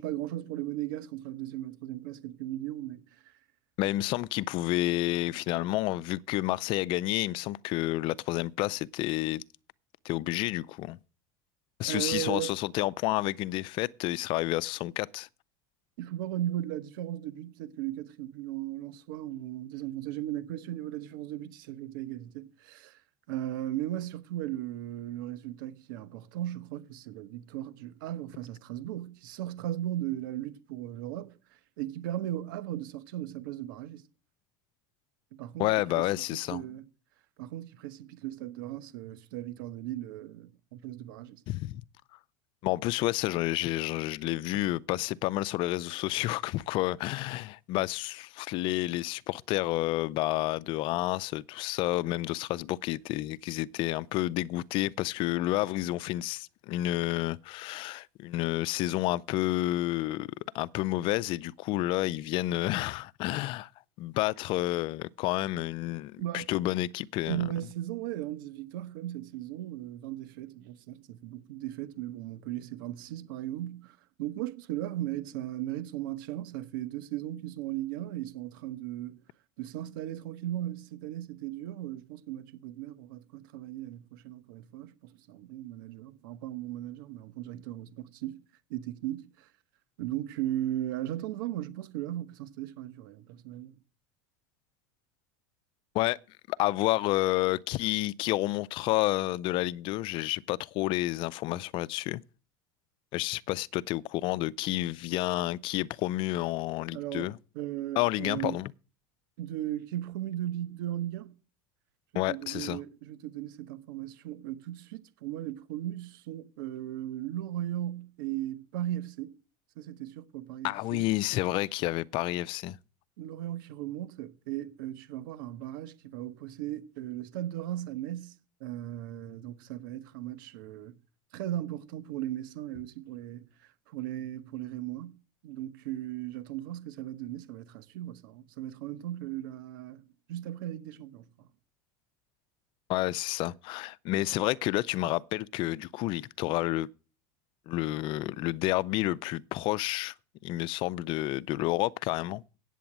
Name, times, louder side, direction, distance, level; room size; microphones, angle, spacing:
voice 1, 0.0-3.4 11.8-12.6 16.0-23.0 23.3-31.4 31.8-34.0 35.3-36.0 36.3-36.8 37.4-41.4 66.2-66.5 67.3-79.2 79.6-88.4 88.7-89.5 90.0-93.8 106.9-108.6 109.4-111.3 112.1-119.4 119.8-121.1 123.2-128.3 128.6-131.0 131.3-135.2 135.4-141.5, right 13 dB, 80° right, 1.0 m, -37 dB
voice 2, 3.8-9.4 10.0-11.0 11.8-15.3 35.6-36.6 41.5-41.8 42.6-63.7 64.0-67.4 95.9-96.2 96.5-102.2 103.1-107.3 108.0-108.7 112.1-112.8 120.6-122.8 142.9-146.9 147.7-150.1 150.4-152.4, left 17 dB, 50° left, 0.5 m, -30 dB
9.2 x 7.8 x 7.3 m
supercardioid pair, 135°, 11 cm